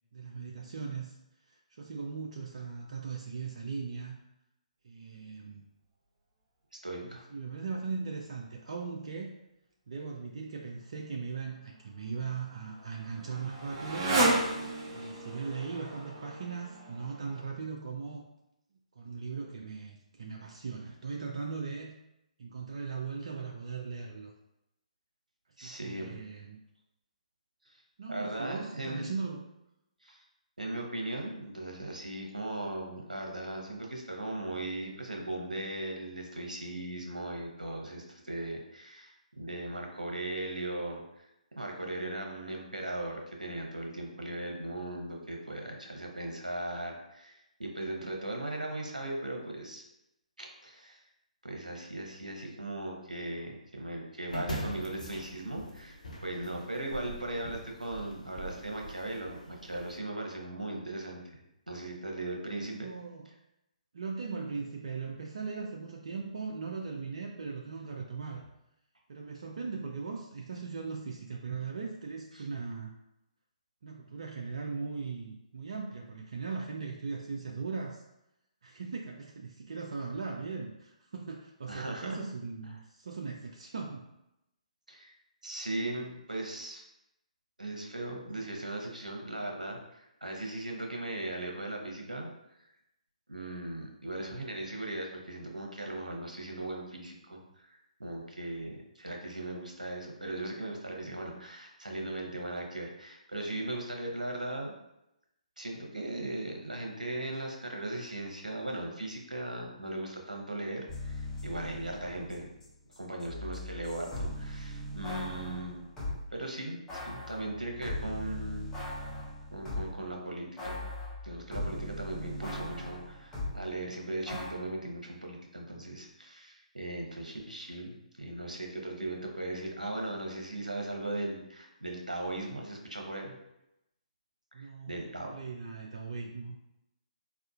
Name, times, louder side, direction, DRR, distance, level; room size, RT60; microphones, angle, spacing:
voice 1, 0.1-1.2 1.5-4.2 4.8-5.7 7.0-9.3 9.9-14.4 14.9-18.3 19.0-21.9 22.4-24.3 25.6-26.6 28.0-29.5 62.7-63.3 63.9-68.4 69.1-72.9 73.8-78.0 78.6-84.1 134.5-135.0 135.2-136.6, right 5 dB, 55° right, 1 dB, 0.4 m, -39 dB
voice 2, 6.8-7.2 25.6-26.3 28.1-29.1 30.0-30.2 30.6-41.3 41.5-49.8 50.4-51.0 51.4-62.9 72.3-72.5 81.7-82.2 84.9-85.2 85.4-86.8 87.6-92.3 93.3-104.7 105.6-112.5 113.0-115.9 116.3-116.8 117.1-118.7 119.5-120.8 121.2-133.4 134.6-135.4, right 1 dB, 85° right, 0 dB, 0.9 m, -38 dB
Motorcycle, 12.0-17.4, right 2 dB, 35° right, 0.8 m, -33 dB
sound 1, 54.3-60.0, equal, 80° left, 0.9 m, -42 dB
sound 2, 110.9-112.7 112.9-116.2 116.9-120.1 120.6-123.6 124.3-124.5, left 1 dB, 10° left, 1.0 m, -39 dB
4.1 x 3.6 x 2.3 m, 0.87 s
figure-of-eight pair, 135°, 4 cm